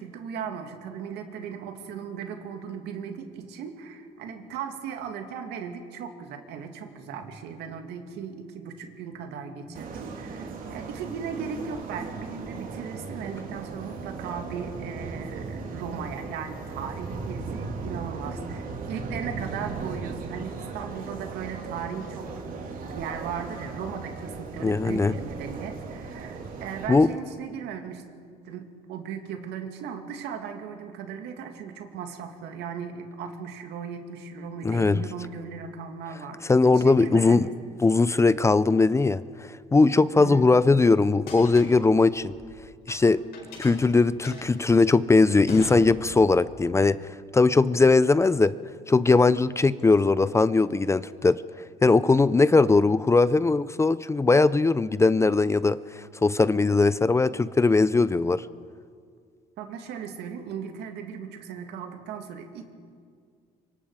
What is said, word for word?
uyarmamışım. Tabii millet de benim opsiyonumun bebek olduğunu bilmediği için hani tavsiye alırken Venedik çok güzel. Evet, çok güzel bir şehir. Ben orada iki, iki buçuk gün kadar geçirdim. Yani iki güne gerek yok belki. Bir günde bitirirsin. Venedik'ten sonra mutlaka bir e, Roma'ya, yani tarihi gezi inanılmaz. İliklerine kadar doyuyorsun. Hani İstanbul'da da böyle tarihi çok yer vardır ya. Roma'da kesinlikle yani. Medeniyet. E, ben Bu... şeyin içine girmemiştim. O büyük yapıların içine, ama dışarıdan gördüğüm kadarıyla yeter, çünkü çok masraflı. Yani altmış euro, yetmiş euro mu, evet. euro mu öyle rakamlar var. Sen orada bir uzun uzun süre kaldım dedin ya. Bu çok fazla hurafe duyuyorum bu. Özellikle Roma için. İşte kültürleri Türk kültürüne çok benziyor. İnsan yapısı olarak diyeyim. Hani tabii çok bize benzemez de çok yabancılık çekmiyoruz orada falan diyordu giden Türkler. Yani o konu ne kadar doğru? Bu hurafe mi yoksa o? Çünkü bayağı duyuyorum gidenlerden ya da sosyal medyada vesaire, bayağı Türklere benziyor diyorlar. Sana şöyle söyleyeyim, İngiltere'de bir buçuk sene kaldıktan sonra ilk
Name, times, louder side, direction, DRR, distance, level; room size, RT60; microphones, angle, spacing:
voice 1, 0.0-22.5 22.8-28.0 28.4-36.5 36.7-37.5 40.1-40.5 59.6-62.7, right 7 dB, 85° right, 5 dB, 2.3 m, -37 dB
sound 1, 9.7-26.9, right 4 dB, 55° right, 2.9 m, -37 dB
voice 2, 24.6-25.1 26.9-27.1 34.6-35.0 36.5-37.5 37.8-42.3 42.9-43.2 43.6-47.0 47.3-48.5 48.9-51.4 51.8-55.8 56.2-58.5, left 3 dB, 15° left, 16 dB, 0.5 m, -20 dB
sound 2, 41.3-43.0 43.3-46.4, left 4 dB, 75° left, 6.1 m, -41 dB
26.0 x 24.0 x 4.8 m, 2.1 s
cardioid pair, 110°, 17 cm